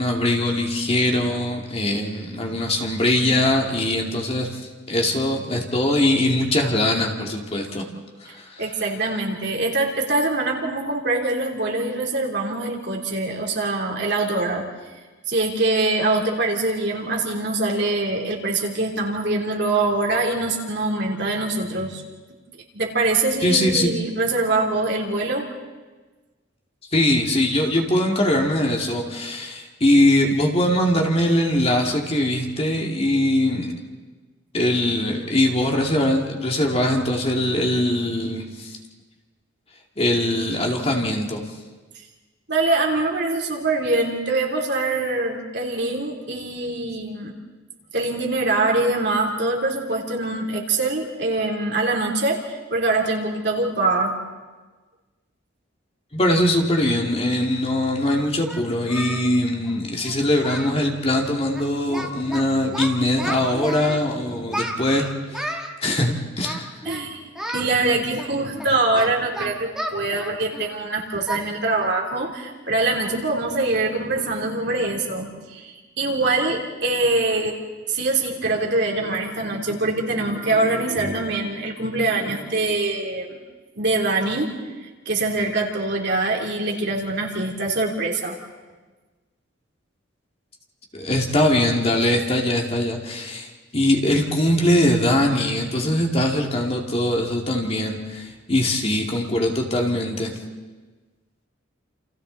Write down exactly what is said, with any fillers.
un abrigo ligero, eh, alguna sombrilla y entonces eso es todo y, y muchas ganas, por supuesto. Exactamente. Esta, esta semana podemos comprar ya los vuelos y reservamos el coche, o sea, el auto, ¿verdad? Si es que a vos te parece bien, así nos sale el precio que estamos viéndolo ahora y nos, no aumenta de nosotros. ¿Te parece Sí, sí, si sí. reservas vos el vuelo? Sí, sí, yo, yo puedo encargarme de eso. Y vos podés mandarme el enlace que viste y, el, y vos reservas, reservás entonces el, el, el alojamiento. Dale, a mí me parece súper bien. Te voy a pasar el link y el itinerario y demás, todo el presupuesto en un Excel em, a la noche, porque ahora estoy un poquito ocupada. Me parece súper bien, eh, no, no hay mucho apuro. Y mm, si celebramos el plan tomando una Guinness ahora o después. Y la verdad que justo ahora no creo que pueda porque tengo unas cosas en el trabajo, pero a la noche podemos seguir conversando sobre eso. Igual, eh, sí o sí creo que te voy a llamar esta noche porque tenemos que organizar también el cumpleaños de, de Dani, que se acerca todo ya y le quiero hacer una fiesta sorpresa. Está bien, dale, está ya, está ya. Y el cumple de Dani, entonces se está acercando todo eso también. Y sí, concuerdo totalmente.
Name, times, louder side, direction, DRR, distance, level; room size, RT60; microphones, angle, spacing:
voice 1, 0.0-4.6 4.9-7.9 8.2-8.7 23.4-23.9 26.9-33.7 34.5-38.8 40.0-41.4 56.1-65.4 65.8-66.7 90.9-100.3, left 1 dB, 30° left, 1 dB, 2.3 m, -21 dB
voice 2, 8.6-14.6 15.3-22.0 22.7-25.5 42.5-47.3 47.9-54.2 66.8-67.2 67.5-77.6 77.9-83.4 83.8-84.5 84.8-88.4, right 2 dB, 55° right, -1 dB, 3.3 m, -23 dB
Singing, 57.2-57.3 58.0-59.3 59.5-59.7 60.0-60.2 60.4-60.8 61.1-61.3 61.5-62.4 62.7-64.0 64.5-65.7 66.4-67.0 67.4-67.7 68.2-70.8 71.3-71.5 71.8-72.0 72.4-72.5 73.0-73.3, right 1 dB, 5° right, 1.6 m, -32 dB
29.0 x 28.5 x 4.0 m, 1.3 s
head